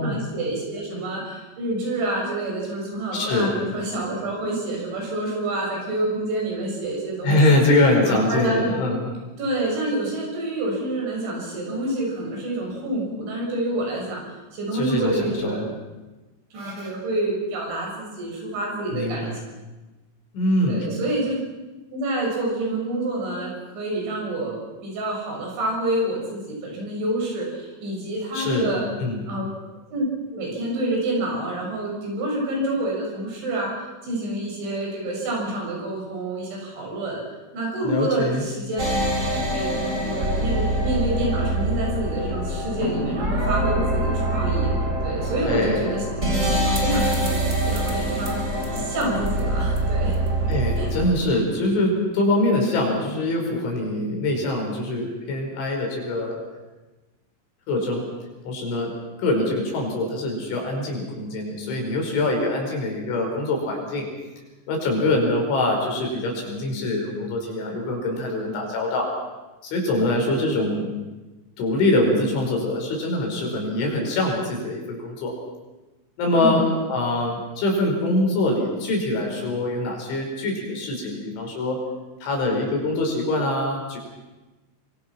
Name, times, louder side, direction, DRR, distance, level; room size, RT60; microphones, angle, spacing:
voice 1, 0.0-8.7 9.4-14.2 14.5-15.6 16.5-19.3 20.7-21.3 21.9-24.6 24.8-28.8 29.3-29.5 29.9-30.0 30.3-33.7 34.0-37.2 37.5-38.8 39.5-39.7 40.0-44.7 45.0-46.0 46.4-48.3 48.7-50.2 50.8-50.9 76.4-76.7, right 1 dB, 75° right, -1 dB, 9.1 m, -27 dB
voice 2, 3.1-3.5 7.2-9.1 14.7-15.7 18.9-19.4 20.3-20.9 28.3-29.2 37.8-38.5 45.4-45.9 50.5-56.4 57.7-58.0 58.5-58.9 59.2-64.1 64.7-69.1 69.6-70.9 71.6-75.3 76.2-76.6 76.9-81.8 82.2-84.0, left 2 dB, 80° left, 0 dB, 7.4 m, -24 dB
sound 1, 38.8-51.1, right 1 dB, 20° right, 3.2 m, -24 dB
24.5 x 24.0 x 5.9 m, 1.1 s
omnidirectional pair, 5.4 m